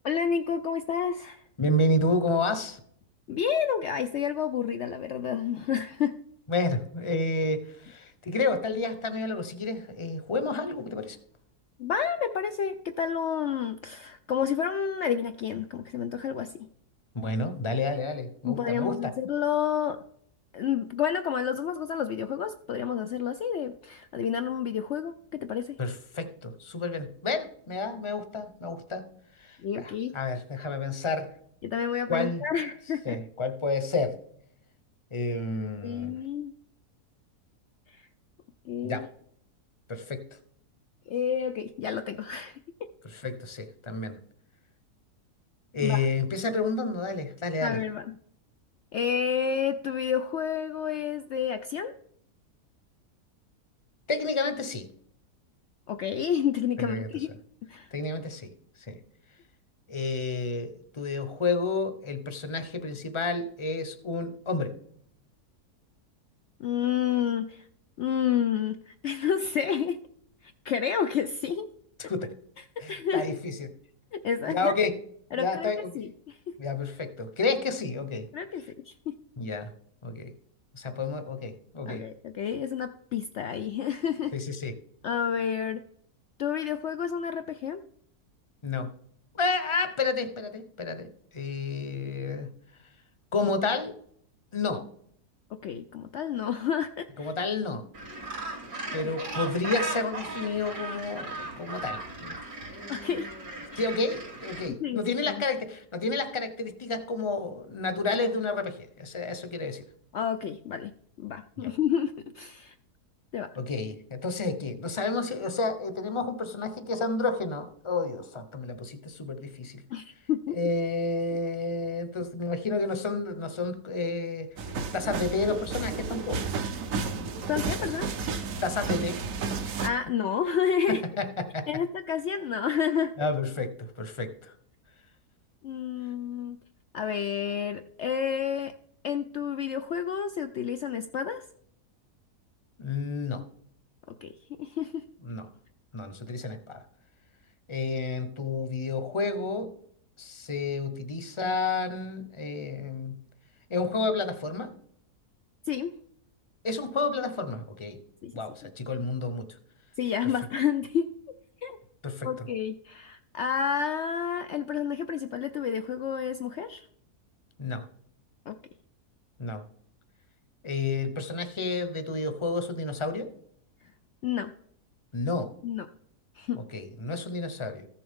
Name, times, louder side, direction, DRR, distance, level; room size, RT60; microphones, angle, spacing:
voice 1, 0.0-1.4 3.3-6.2 11.8-16.7 18.4-20.0 20.5-25.8 29.6-30.2 31.6-33.2 35.8-36.5 37.9-38.1 38.7-39.1 41.1-42.6 45.8-46.1 47.6-48.1 48.9-51.9 55.9-57.3 57.7-57.9 66.6-67.7 68.0-70.0 70.4-71.7 72.9-73.3 74.1-74.7 75.3-76.6 78.3-79.2 81.9-84.4 85.0-85.8 86.4-87.8 95.6-97.3 98.9-99.0 102.9-103.3 103.7-103.8 104.7-105.4 110.1-110.9 111.2-112.7 113.3-113.5 119.9-120.6 127.5-128.1 129.6-131.0 131.7-133.1 135.6-136.6 136.9-138.7 139.0-141.4 144.2-145.0 155.7-155.9 158.2-158.3 158.6-158.7 160.0-161.1 161.6-161.8 162.2-166.9 168.5-168.6 174.2-174.5 175.6-175.9 176.4-176.6, left 8 dB, 75° left, 9 dB, 0.6 m, -30 dB
voice 2, 1.6-2.8 6.5-11.2 17.1-19.0 25.8-29.0 29.4-31.3 32.1-32.4 33.0-34.1 35.1-36.2 38.8-39.0 39.9-40.2 43.1-44.2 45.7-47.8 54.1-54.9 56.8-57.1 57.9-58.5 58.9-59.0 59.9-64.7 72.0-72.3 72.8-73.7 74.4-74.9 75.3-75.9 76.6-78.3 79.4-79.7 80.0-80.3 80.7-82.0 84.3-84.7 88.6-88.9 89.3-92.5 93.3-93.9 94.5-94.8 97.2-97.8 98.9-102.4 103.8-109.8 111.6-111.7 113.6-119.8 120.5-124.5 124.9-126.5 128.6-129.2 130.9-131.7 133.2-134.5 142.8-143.5 145.2-145.5 145.9-146.8 147.7-149.7 150.2-153.2 153.7-154.7 156.6-158.0 158.3-159.5 162.0-162.5 167.6-167.8 169.4-169.6 170.6-173.3 175.1-175.5 176.5-177.8, left 3 dB, 30° left, 9 dB, 0.6 m, -30 dB
Gull seagull, 97.9-104.7, right 2 dB, 75° right, 3.3 m, -37 dB
sound 1, 124.6-129.9, right 4 dB, 60° right, 1.1 m, -32 dB
14.5 x 7.0 x 3.6 m, 0.67 s
omnidirectional pair, 1.7 m